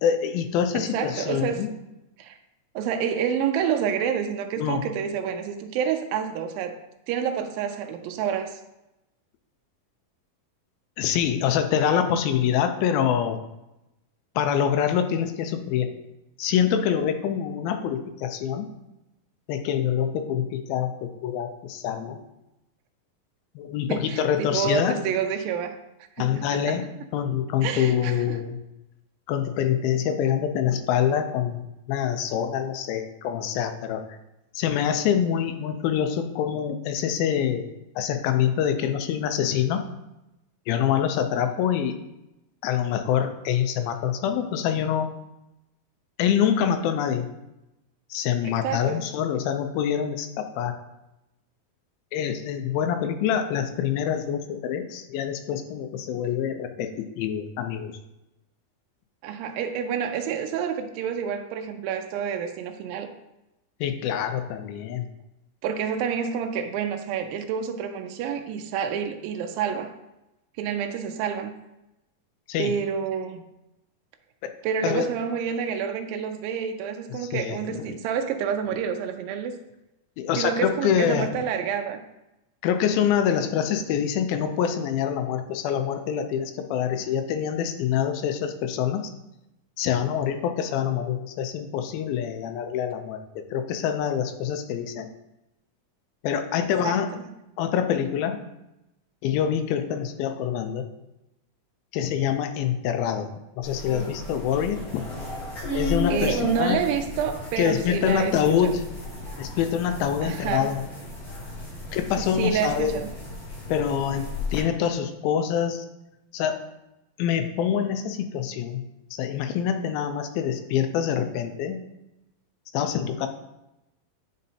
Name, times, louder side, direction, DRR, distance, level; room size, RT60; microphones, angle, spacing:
voice 1, 0.0-1.7 4.6-4.8 11.0-13.4 14.4-15.9 16.4-18.7 19.5-22.2 23.6-25.0 26.2-26.9 27.1-28.6 29.3-34.0 34.5-37.7 38.0-39.8 40.7-41.9 42.6-45.1 46.2-47.3 48.1-50.7 52.1-57.9 63.8-65.1 72.5-72.7 74.4-74.5 74.8-75.1 77.2-78.0 80.2-81.4 82.6-89.1 89.8-93.2 93.5-95.1 96.2-97.1 97.6-98.4 99.2-100.9 101.9-103.3 103.6-105.0 105.7-106.8 107.6-108.8 109.4-110.8 111.9-112.9 113.7-115.9 116.3-116.6 117.2-118.8 119.1-121.8 122.7-123.3, left 9 dB, 90° left, 7 dB, 2.5 m, -25 dB
voice 2, 0.7-1.6 2.2-2.4 2.8-6.8 7.1-8.6 23.9-25.8 26.2-26.8 27.6-28.4 48.4-49.0 59.2-63.1 65.6-69.9 70.6-71.5 72.6-73.5 74.6-79.5 80.4-82.0 96.8-97.2 106.1-108.4 108.6-108.8 110.2-110.8 112.2-113.1, right 7 dB, 85° right, 5 dB, 2.3 m, -28 dB
sound 1, 103.6-114.6, left 2 dB, 35° left, 2.8 m, -34 dB
9.2 x 5.2 x 2.8 m, 0.91 s
omnidirectional pair, 4.2 m